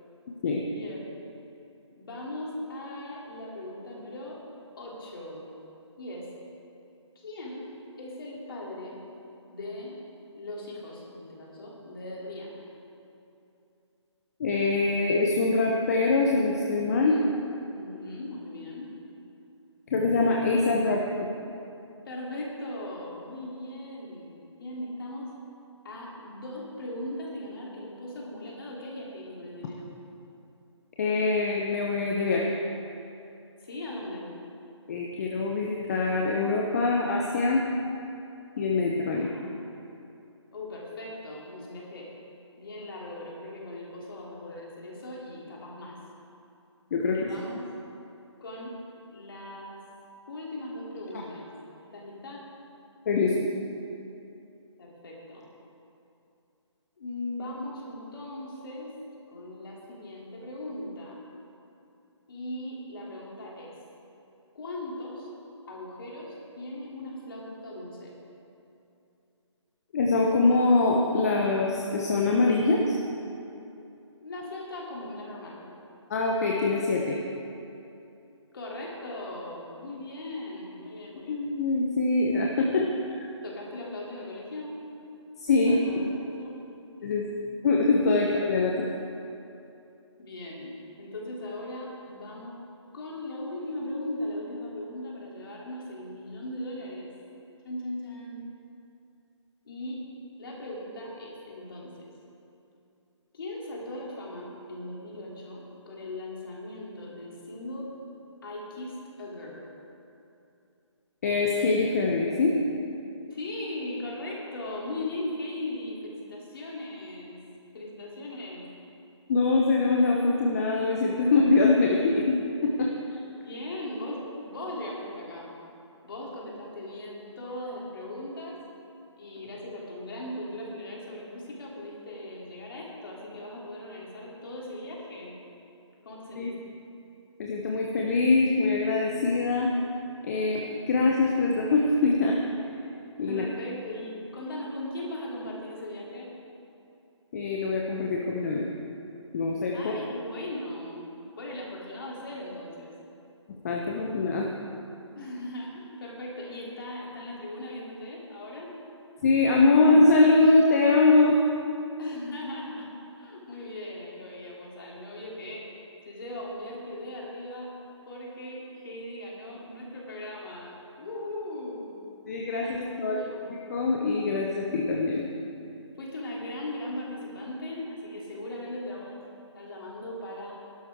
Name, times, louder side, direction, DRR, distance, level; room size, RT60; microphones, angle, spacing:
voice 1, 0.7-1.1 2.0-4.4 4.8-5.5 6.0-6.3 7.1-7.7 8.0-9.0 9.5-10.0 10.4-12.6 16.8-17.4 17.7-18.9 22.0-25.3 25.8-29.9 33.6-34.3 39.1-39.4 40.5-42.1 42.6-46.0 47.0-47.7 48.4-48.7 49.1-49.8 50.3-51.5 51.9-52.5 54.8-55.5 57.0-58.9 59.3-61.2 62.3-63.7 64.5-65.3 65.7-68.1 74.2-75.6 78.5-81.4 83.4-84.7 85.7-86.6 87.1-87.2 90.2-92.6 92.9-97.1 97.6-98.5 99.6-100.1 100.4-102.1 103.3-107.9 108.4-109.6 113.3-117.4 117.7-118.7 123.4-125.5 126.0-128.6 129.2-135.3 136.0-136.6 143.3-146.3 149.7-151.1 151.3-152.9 155.1-158.8 162.0-165.6 166.0-167.7 168.1-172.0 172.6-173.5 176.0-179.1 179.5-180.6, left 1 dB, 45° left, -4 dB, 3.1 m, -38 dB
voice 2, 14.4-17.2 19.9-21.3 31.0-32.6 34.9-37.6 38.6-39.3 46.9-47.2 53.1-53.5 69.9-73.0 76.1-77.2 81.3-82.8 83.2-83.3 85.4-86.0 87.0-87.2 87.6-88.9 111.2-112.5 119.3-122.4 122.6-122.9 136.4-136.5 137.4-139.7 140.2-142.4 143.2-143.5 147.3-148.7 149.3-149.8 153.6-154.5 159.2-161.4 172.3-173.2 173.7-175.2, left 3 dB, 30° left, -1 dB, 1.0 m, -23 dB
16.5 x 12.0 x 3.7 m, 2.8 s
figure-of-eight pair, 150°, 16 cm